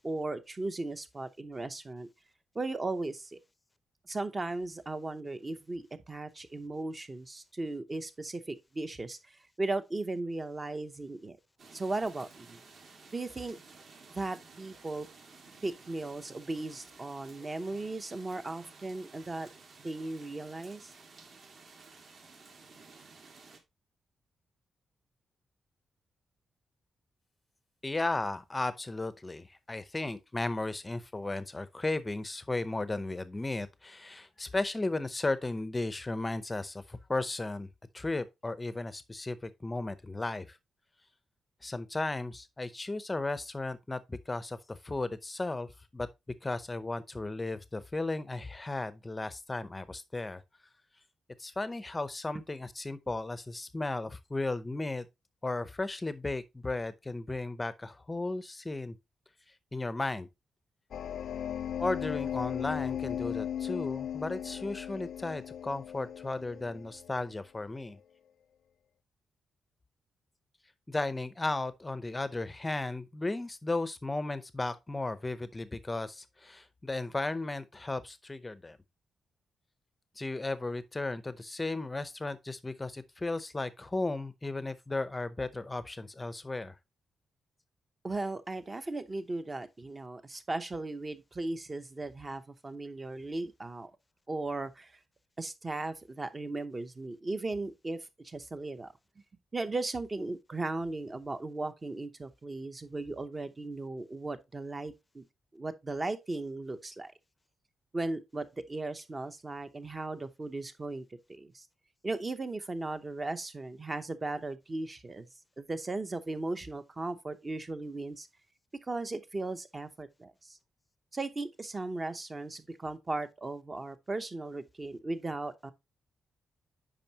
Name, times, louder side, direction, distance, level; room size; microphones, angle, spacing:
voice 1, 0.0-2.1 2.5-3.4 4.1-11.4 11.7-12.6 13.1-13.6 14.1-15.1 15.6-19.5 19.8-20.9 88.0-93.9 94.3-95.0 95.4-98.9 99.5-105.2 105.5-107.1 107.9-111.7 112.0-115.3 115.6-118.3 118.9-120.6 121.1-125.7, right 2 dB, 20° right, 0.8 m, -37 dB
sound 1, 11.6-23.6, right 4 dB, 50° right, 1.7 m, -54 dB
voice 2, 27.8-40.6 41.6-46.1 46.4-50.4 51.4-55.1 55.4-59.0 59.7-60.3 61.8-68.0 70.9-78.8 80.2-86.7, left 2 dB, 15° left, 0.7 m, -35 dB
sound 2, 60.9-67.4, left 10 dB, 65° left, 0.3 m, -37 dB
8.9 x 5.4 x 2.8 m
wide cardioid pair, 165°, 0 cm